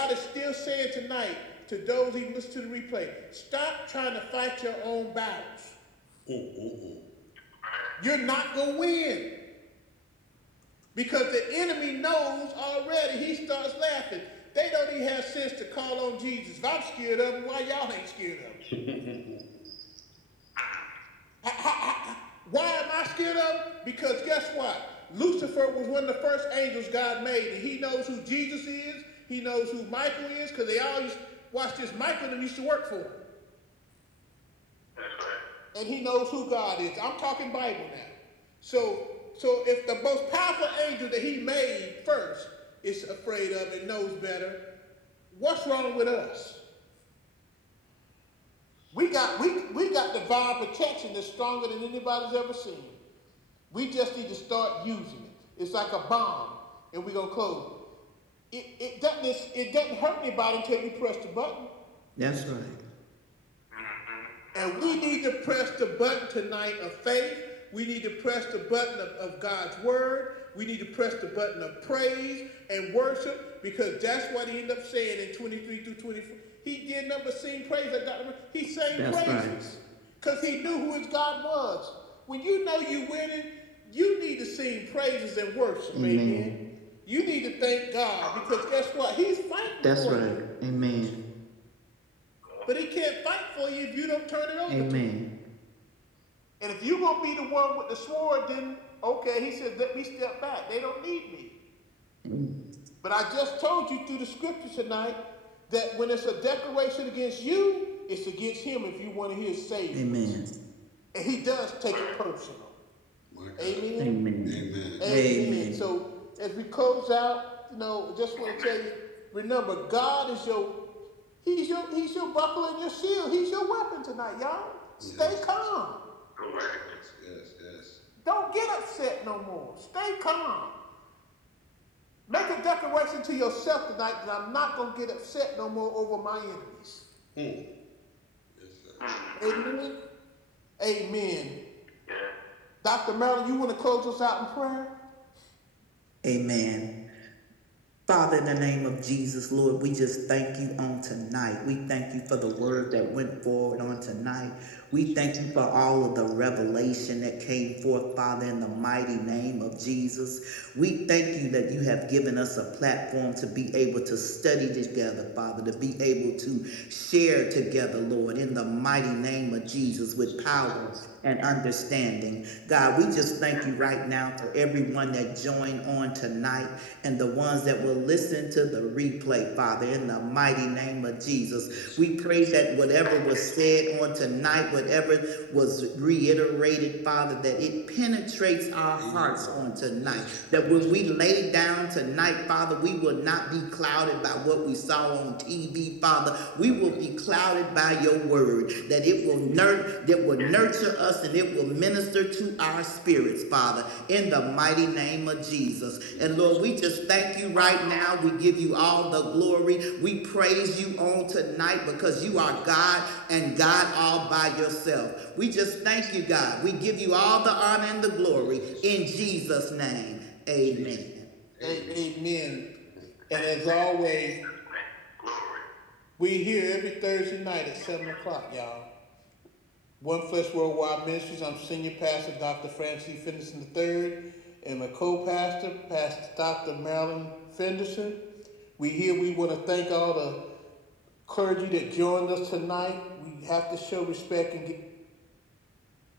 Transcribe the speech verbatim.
God is still saying tonight to those even listen to the replay, stop trying to fight your own battles. Oh, oh, oh. You're not going to win. Because the enemy knows already. He starts laughing. They don't even have sense to call on Jesus. If I'm scared of him, why y'all ain't scared of him? I, I, I, why am I scared of him? Because guess what? Lucifer was one of the first angels God made. And he knows who Jesus is. He knows who Michael is. Because they all used, watch this, Michael and used to work for him. And he knows who God is. I'm talking Bible now. So, so if the most powerful angel that he made first is afraid of and knows better, what's wrong with us? We got we we got divine protection that's stronger than anybody's ever seen. We just need to start using it. It's like a bomb, and we're gonna close it. It it doesn't it doesn't hurt anybody until you press the button. That's right. And we need to press the button tonight of faith. We need to press the button of, of God's word. We need to press the button of praise and worship, because that's what he ended up saying in twenty-three through twenty-four. He did number sing praise. I got him. He sang that's praises because right. he knew who his God was. When you know you're winning, you need to sing praises and worship. Amen. Amen. You need to thank God, because guess what? He's fighting that's for right. you. That's right. Amen. But he can't fight for you if you don't turn it over Amen. to him. And if you're going to be the one with the sword, then, okay, he says, let me step back. They don't need me. Mm. But I just told you through the scriptures tonight that when it's a declaration against you, it's against him if you want to hear Savior. Amen. And he does take it personal. Amen? Amen. Amen. Amen. Amen. So as we close out, you know, just want to tell you, remember, God is your He's your, he's your buckler and your shield. He's your weapon tonight, y'all. Stay yes. calm. Yes, yes, yes. Don't get upset no more. Stay calm. Make a declaration to yourself tonight that I'm not going to get upset no more over my enemies. Mm. Yes, Amen. Amen. Yeah. Doctor Marilyn, you want to close us out in prayer? Amen. Father, in the name of Jesus, Lord, we just thank you on tonight. We thank you for the word that went forward on tonight. We thank you for all of the revelation that came forth, Father, in the mighty name of Jesus. We thank you that you have given us a platform to be able to study together, Father, to be able to share together, Lord, in the mighty name of Jesus with power and understanding. God, we just thank you right now for everyone that joined on tonight and the ones that will listen to the replay, Father, in the mighty name of Jesus. We pray that whatever was said on tonight, whatever was reiterated, Father, that it penetrates our hearts on tonight. That when we lay down tonight, Father, we will not be clouded by what we saw on T V, Father. We will be clouded by your word, that it will nur- that will nurture us and it will minister to our spirits, Father, in the mighty name of Jesus. And Lord, we just thank you right now. We give you all the glory. We praise you on tonight because you are God and God all by yourself. We just thank you, God. We give you all the honor and the glory in Jesus' name. Amen. Amen. And as always, we here every Thursday night at seven o'clock, y'all. One Flesh Worldwide Ministries. I'm Senior Pastor Doctor Francis Fenderson the third, and my co-pastor, Pastor Doctor Marilyn Fenderson. We here, we want to thank all the clergy that joined us tonight. We have to show respect and get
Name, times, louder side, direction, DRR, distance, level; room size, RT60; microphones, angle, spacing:
voice 1, 0.0-1.4 1.7-5.7 8.0-9.3 11.0-14.2 14.5-18.5 21.4-22.1 22.5-24.8 25.1-29.0 29.3-31.2 31.5-33.1 35.7-38.1 38.6-39.0 39.3-42.5 42.8-44.6 45.3-46.6 48.9-52.9 53.7-55.3 55.6-56.5 56.9-57.6 58.5-61.7 64.5-67.4 67.7-73.4 73.6-76.3 76.7-79.8 80.2-81.9 82.3-83.5 83.9-86.5 87.1-90.2 92.7-95.1 96.6-101.5 103.0-105.2 105.7-107.8 108.1-110.0 111.1-112.3 112.6-112.7 113.6-114.1 115.0-116.0 116.4-117.4 117.7-119.0 119.3-120.7 121.5-126.0 128.3-130.7 132.3-137.0 139.4-139.9 140.8-141.5 142.8-144.9 221.6-222.7 223.3-224.3 226.2-228.8 230.0-234.1 234.6-237.3 237.6-238.2 238.8-240.4 241.3-244.7, left 2 dB, 20° left, 5 dB, 0.4 m, -30 dB
voice 2, 6.3-7.0 7.6-8.0 18.6-19.4 20.5-21.0 35.0-35.5 40.5-40.8 62.2-62.7 63.7-64.9 88.2-88.7 90.7-91.2 92.4-92.7 111.9-112.2 113.3-113.8 114.5-115.0 118.4-118.7 125.0-125.3 126.4-128.0 132.3-132.5 137.3-137.6 138.6-139.7 142.1-142.3 152.4-152.5 169.7-170.0 170.5-170.6 173.5-173.9 181.7-182.0 183.0-183.4 189.0-189.6 190.0-190.3 190.7-190.8 196.7-197.0 199.1-199.2 200.4-200.7 206.1-206.3 207.6-208.1 212.3-212.4 218.4-218.8 220.7-220.9 221.5-222.0 222.5-222.6 222.9-223.1 223.3-224.9 225.2-225.6 227.8-228.2, left 3 dB, 75° left, 5 dB, 0.7 m, -37 dB
voice 3, 62.2-62.8 79.0-79.5 85.9-86.5 89.8-90.4 90.6-91.2 94.7-95.3 102.2-102.5 109.9-110.4 114.0-114.6 115.0-115.8 146.2-146.9 147.2-147.3 148.1-220.2 220.5-221.2, right 4 dB, 85° right, 7 dB, 0.6 m, -26 dB
7.3 x 5.4 x 3.3 m, 1.3 s
head